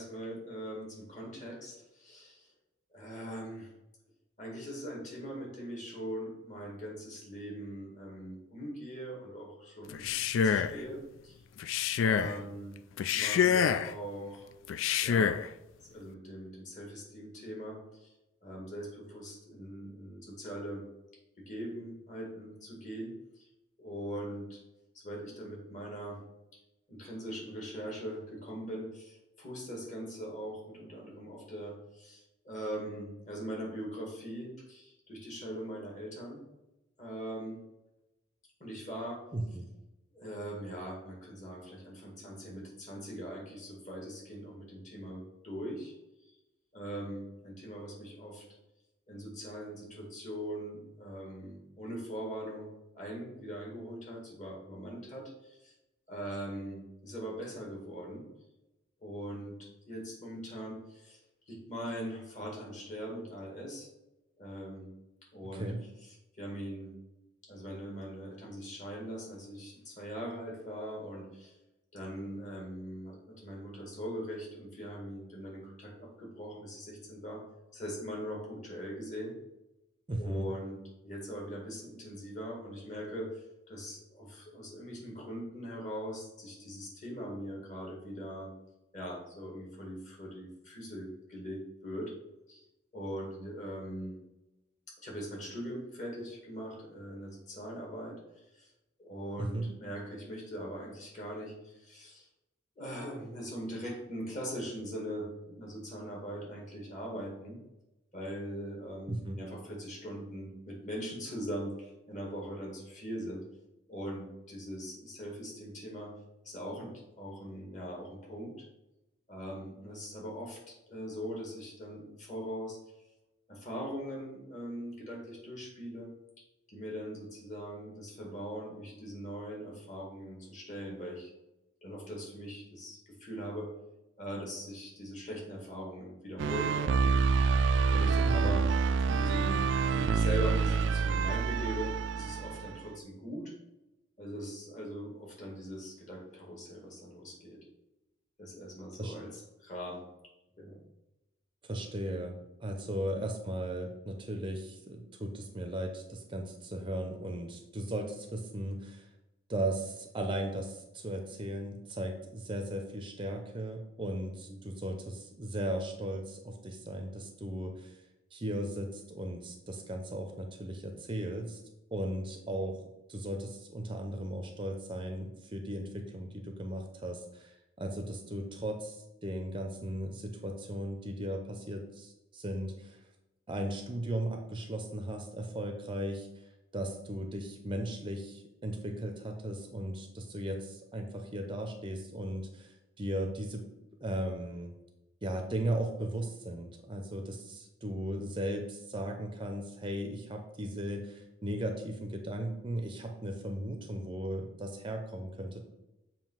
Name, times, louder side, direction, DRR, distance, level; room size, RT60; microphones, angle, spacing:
voice 1, 0.0-2.5 2.9-3.7 4.4-11.4 12.0-12.8 13.1-14.5 14.8-15.3 15.8-18.1 18.4-20.8 21.4-23.5 23.8-24.6 24.9-26.2 26.9-36.4 37.0-37.6 38.6-39.2 40.1-45.9 46.7-48.4 49.1-52.7 52.9-55.7 56.1-58.3 59.0-61.2 61.5-63.9 64.4-64.9 65.3-65.7 66.0-66.9 67.4-71.6 71.9-77.4 77.7-79.3 80.1-80.8 81.0-88.5 88.9-92.1 92.5-92.6 92.9-94.2 95.0-98.2 98.5-98.7 99.0-102.3 102.8-107.6 108.1-113.4 113.9-116.1 116.4-118.7 119.3-122.8 123.5-126.1 126.7-131.3 131.8-133.7 134.2-137.1 137.9-138.7 139.1-139.6 139.9-143.5 144.2-147.6 148.4-150.0 150.6-150.8 152.8-153.0 164.5-164.6 172.1-172.2, equal, 40° left, -2 dB, 1.9 m, -41 dB
Male speech man speaking, 9.9-10.8 11.6-12.4 13.0-13.9 14.7-15.5, left 7 dB, 85° left, 0.3 m, -27 dB
voice 2, 39.3-39.6 65.5-65.8 80.1-80.5 99.4-99.7 109.1-109.4 138.3-138.6 149.0-149.1 151.6-152.3 152.6-159.0 159.5-167.9 168.3-171.6 171.9-172.8 173.1-177.5 177.8-179.0 179.2-183.0 183.5-186.3 186.7-192.7 193.0-193.6 194.0-194.7 195.2-205.7, right 1 dB, 25° right, 4 dB, 0.6 m, -37 dB
sound 1, 136.4-142.8, right 5 dB, 70° right, 0.3 m, -27 dB
7.2 x 2.8 x 5.6 m, 0.93 s
head